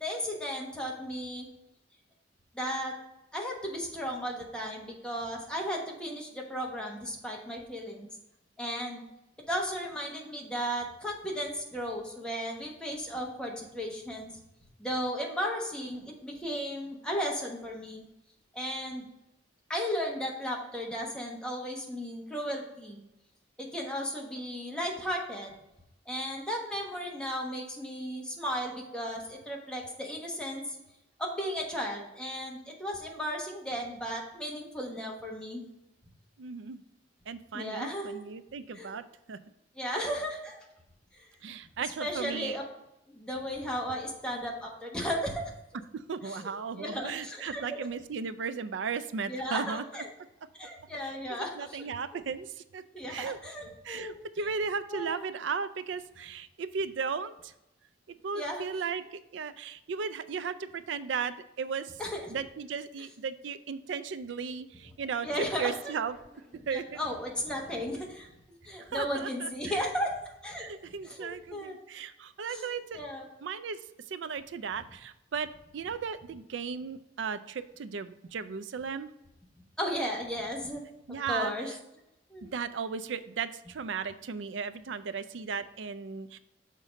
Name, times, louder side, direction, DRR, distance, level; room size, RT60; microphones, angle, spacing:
voice 1, 0.0-1.5 2.5-2.9 3.3-8.1 8.6-9.0 9.5-14.3 14.8-18.0 18.5-19.1 19.7-23.0 23.6-25.6 26.1-30.8 31.2-35.6 37.5-38.2 38.7-38.9 39.8-40.6 41.1-41.3 42.0-42.6 43.1-45.5 46.2-46.4 46.8-47.9 49.3-50.1 50.6-52.2 52.9-54.2 54.9-55.3 58.3-58.6 62.0-62.4 65.2-65.9 66.7-70.7 71.0-71.8 72.5-72.7 72.9-73.3 79.8-80.8 81.1-81.7 82.3-82.5, equal, 5° left, -2 dB, 1.2 m, -35 dB
voice 2, 36.4-36.8 37.3-39.4 39.9-40.1 41.4-42.6 45.9-49.8 51.0-51.2 51.6-52.8 53.1-53.4 53.8-57.5 58.1-62.0 62.3-66.2 66.7-67.0 68.8-69.7 70.6-73.0 73.4-73.8 74.1-79.1 81.1-81.7 82.4-86.4, right 6 dB, 75° right, 13 dB, 0.4 m, -36 dB
6.6 x 3.7 x 5.2 m, 0.90 s
head